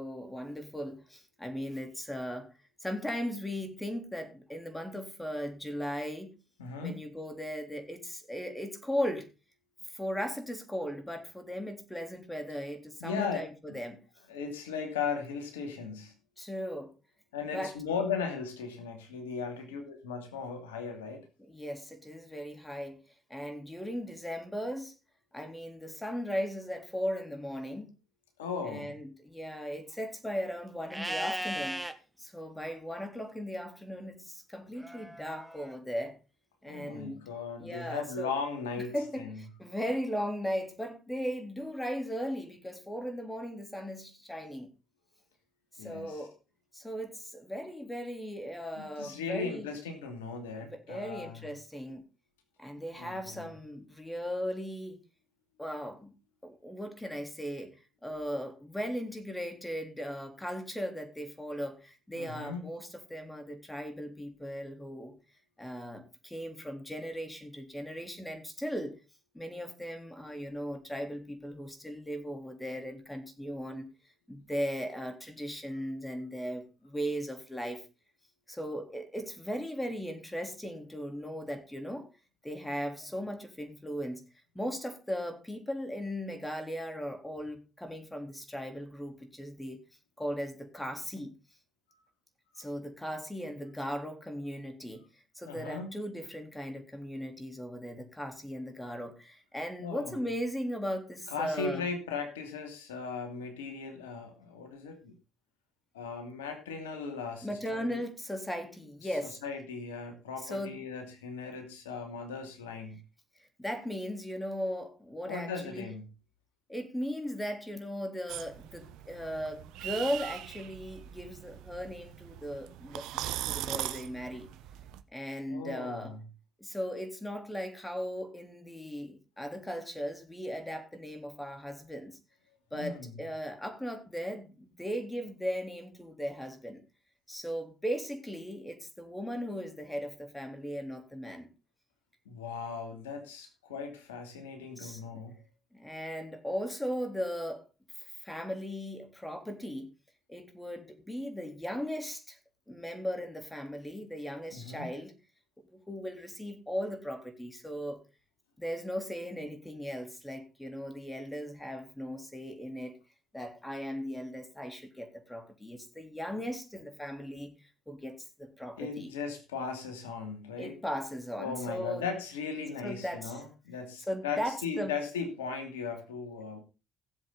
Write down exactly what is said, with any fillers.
Oh, wonderful. I mean, it's uh, sometimes we think that in the month of uh, July, when Uh-huh. you go there, there it's it's cold. For us, it is cold, but for them, it's pleasant weather. It is Yeah, summertime for them. it's like our hill stations. True. And it's But more than a hill station, actually. The altitude is much more higher, right? yes, it is very high. And during December's, I mean, the sun rises at four in the morning, Oh, and yeah, it sets by around one in the afternoon. So by one o'clock in the afternoon, it's completely dark over there. oh my And God. They yeah, have so long nights then. very long nights, but they do rise early because four in the morning the sun is shining. Yes. So so it's very, very, It uh, is really very interesting to know that. very Uh, interesting. And they have yeah. some really, uh, what can I say, uh, well integrated uh, culture that they follow. They are, Mm-hmm. most of them are the tribal people who uh, came from generation to generation, and still many of them are, you know, tribal people who still live over there and continue on their uh, traditions and their ways of life. So i- it's very, very interesting to know that, you know, they have so much of influence. Most of the people in Meghalaya are all coming from this tribal group, which is the called as the Kasi. So the Kasi and the Garo community. So there are Uh-huh. two different kind of communities over there, the Kasi and the Garo. And what's Oh. amazing about this, Kasi uh, tribe practices uh, material, uh, what is it? Uh, maternal uh, system maternal society, yes. society, uh, property So that inherits uh, mother's line. that means, you know, what What does it actually mean? it means that, you know, the the uh, girl actually gives her name to the bo- to the boy they marry, and uh, Oh, so it's not like how in the other cultures we adapt the name of our husbands, but hmm. uh, up north there they give their name to their husband. So basically, it's the woman who is the head of the family and not the man. Wow, that's quite fascinating to know. And also the family property, it would be the youngest member in the family, the youngest Hmm. child, who will receive all the property. So there's no say in anything else, like, you know, the elders have no say in it, that I am the eldest, I should get the property. It's the youngest in the family who gets the It property. just passes on, It right? passes on. Oh my God, so that's really so nice, you that's know. That's so that's that's the the that's the point you have to uh,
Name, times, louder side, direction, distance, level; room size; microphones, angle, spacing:
voice 1, 0.0-2.5 2.8-6.3 6.8-9.3 9.8-14.0 16.4-16.9 17.5-17.7 21.5-23.0 23.3-24.9 25.3-27.9 28.6-31.8 32.2-36.1 36.6-37.2 37.6-38.3 38.9-44.7 45.7-46.4 46.7-49.7 50.6-52.0 52.6-55.0 55.6-56.1 56.4-57.8 58.0-65.2 65.6-68.9 69.3-73.9 74.3-77.8 78.5-82.1 82.4-84.2 84.6-89.8 90.2-91.3 92.6-101.8 107.4-109.4 110.4-110.8 113.6-115.9 116.7-124.5 125.1-126.1 126.6-132.2 132.7-136.8 137.3-141.5 144.8-145.2 145.7-147.6 147.9-149.9 150.3-152.4 152.7-155.1 155.7-158.0 158.6-163.0 163.3-169.1 170.6-172.1 172.8-173.5 174.1-174.9, equal, 10° left, 3.6 m, -37 dB
voice 2, 6.6-7.0 13.0-13.4 13.7-13.8 14.3-16.1 17.3-21.3 28.4-29.0 36.6-39.4 45.8-46.2 48.8-51.4 52.9-53.5 62.1-62.7 92.6-92.7 95.5-95.9 99.8-100.2 101.3-105.1 105.9-108.0 109.0-109.1 109.4-113.0 115.3-116.1 125.5-126.2 132.7-133.1 142.2-145.4 154.5-154.9 168.8-170.8 171.4-176.6, left 5 dB, 85° left, 2.6 m, -37 dB
Livestock farm animals working animals, 30.9-31.9 34.8-35.7, equal, 5° right, 1.5 m, -36 dB
sound 1, 118.3-125.0, right 13 dB, 70° right, 0.9 m, -40 dB
16.5 x 7.9 x 4.0 m
hypercardioid pair, 55°, 0 cm